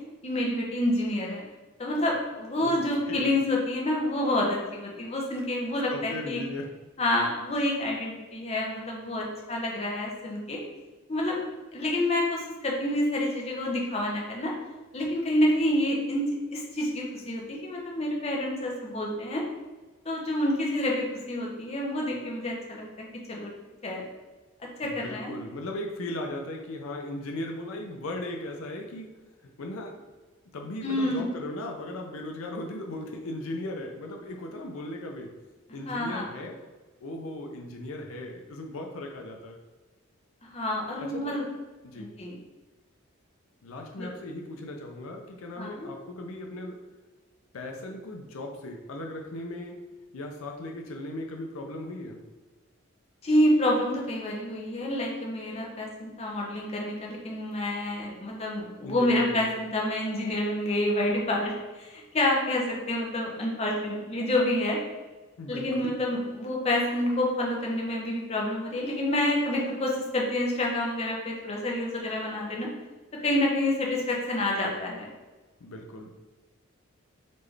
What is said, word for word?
कि मेरी बेटी इंजीनियर है। तो मतलब वो जो फीलिंग्स होती है ना, वो बहुत अच्छी होती है। वो सुन के वो लगता है समझ कि एक, गया। हाँ, वो एक आइडेंटिटी है, मतलब वो अच्छा लग रहा है सुन के। मतलब लेकिन मैं कोशिश करती हूँ ये सारी चीज़ों को दिखावा ना करना, लेकिन कहीं न कहीं ये इन ची इस चीज़ की खुशी होती है कि मतलब मेरे पेरेंट्स ऐसे बोलते हैं, तो जो उनके चेहरे पे खुशी होती है, वो देख के मुझे अच्छा लगता है कि चलो ठीक है, अच्छा कर रहे हैं। बिल्कुल, मतलब एक फ़ील आ जाता है कि हाँ, इंजीनियर होना एक वर्ड एक ऐसा है कि वरना तब भी मतलब जॉब हुँ। कर रहे हो ना आप, अगर आप बेरोज़गार होते तो बोलते इंजीनियर है, मतलब एक होता है ना बोलने का वे, हाँ, इंजीनियर हाँ। है, ओहो! इंजीनियर है, इसमें बहुत फ़र्क आ जाता है। हाँ, और अच्छा तो मतलब जी, जी, लास्ट में आपसे यही पूछना चाहूँगा कि क्या नाम है, हाँ। आपको कभी अपने पैशन को जॉब से अलग रखने में या साथ लेके चलने में कभी प्रॉब्लम हुई है? जी, प्रॉब्लम तो कई बारी हुई है, लाइक मेरा पैशन था मॉडलिंग करने का, लेकिन मैं मतलब वो मेरा इंजीनियर बन गए। पैशन था, मैं इंजीनियर बन गई बाय डिफ़ॉल्ट। क्या कह सकते हैं, मतलब अनफॉर्च्यूनेटली जो भी है। लेकिन बिल्कुल, मतलब वो पैशन को फ़ॉलो करने में अभी भी प्रॉब्लम हो रही है, लेकिन मैं कभी-कभी कोशिश करती हूँ इंस्टाग्राम वगैरह पे थोड़ा-सा रील्स वगैरह बना देना, तो कहीं न कहीं सैटिस्फैक्शन आ जाता है। बिल्कुल।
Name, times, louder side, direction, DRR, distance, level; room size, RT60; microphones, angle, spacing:
voice 1, 0.2-1.4 1.8-6.4 7.0-10.6 11.1-11.4 11.7-14.6 14.9-19.4 20.0-23.5 23.8-24.0 24.8-25.3 30.8-31.3 35.9-36.3 40.5-41.4 41.9-42.3 44.0-44.1 45.6-45.9 53.2-64.8 65.5-72.7 73.2-75.1, left 1 dB, 30° left, -2 dB, 0.8 m, -28 dB
voice 2, 2.6-3.3 5.9-6.7 24.8-29.1 29.6-30.0 30.5-35.3 35.7-36.6 37.0-39.6 41.0-41.4 41.8-42.1 43.6-46.8 47.5-49.8 50.1-52.2 58.8-59.6 65.4-65.9 75.6-76.1, left 1 dB, 85° left, 2 dB, 0.6 m, -37 dB
4.2 x 3.2 x 3.3 m, 1.2 s
head